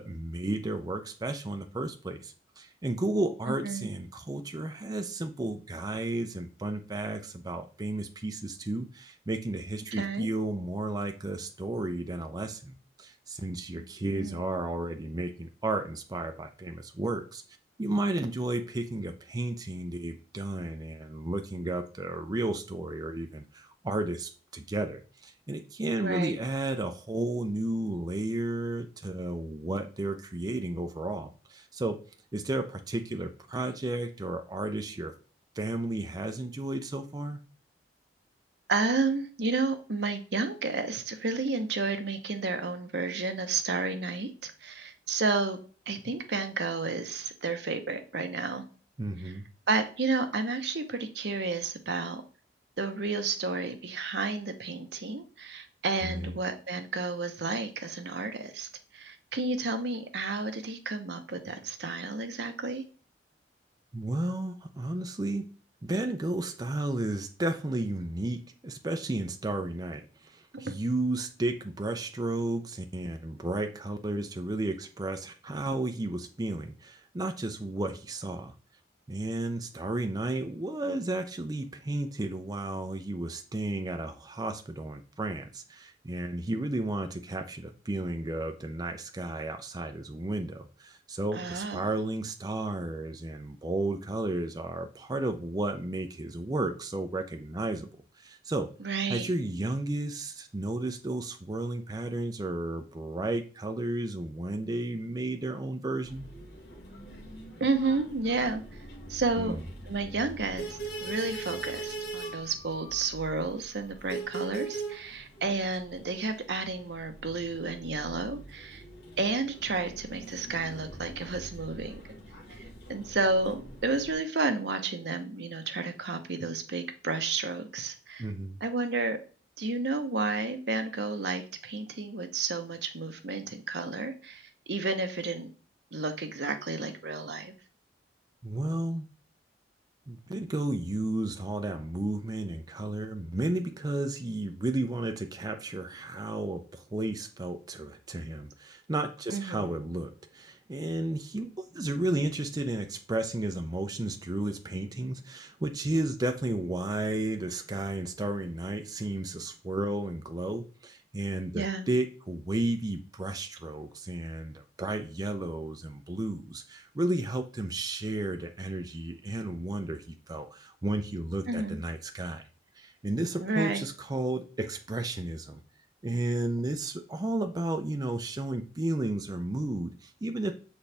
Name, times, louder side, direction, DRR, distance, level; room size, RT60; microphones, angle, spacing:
voice 1, 0.0-17.4 17.8-32.0 32.3-35.1 35.6-37.4 49.0-49.5 56.0-56.3 63.9-65.5 65.8-78.5 79.1-98.7 99.1-106.3 109.4-109.6 128.2-128.6 138.4-139.1 140.1-172.5 172.7-175.6 176.0-180.6, right 2 dB, 20° right, 5 dB, 0.5 m, -33 dB
voice 2, 10.0-10.3 13.7-13.8 14.1-14.5 26.0-26.4 38.7-45.6 45.9-48.6 49.2-49.3 49.7-52.2 52.8-58.7 58.9-62.8 70.5-70.6 91.4-91.9 98.8-99.3 107.6-108.6 109.1-109.6 109.9-118.8 119.2-122.0 122.5-122.6 122.9-128.3 128.6-129.2 129.6-135.5 135.9-137.5 149.3-149.7 161.5-161.9 171.5-171.8 173.4-173.8, right 3 dB, 70° right, 7 dB, 0.8 m, -31 dB
sound 1, 106.0-124.1, right 3 dB, 65° left, 1.7 m, -42 dB
7.0 x 4.2 x 3.3 m, 0.38 s
head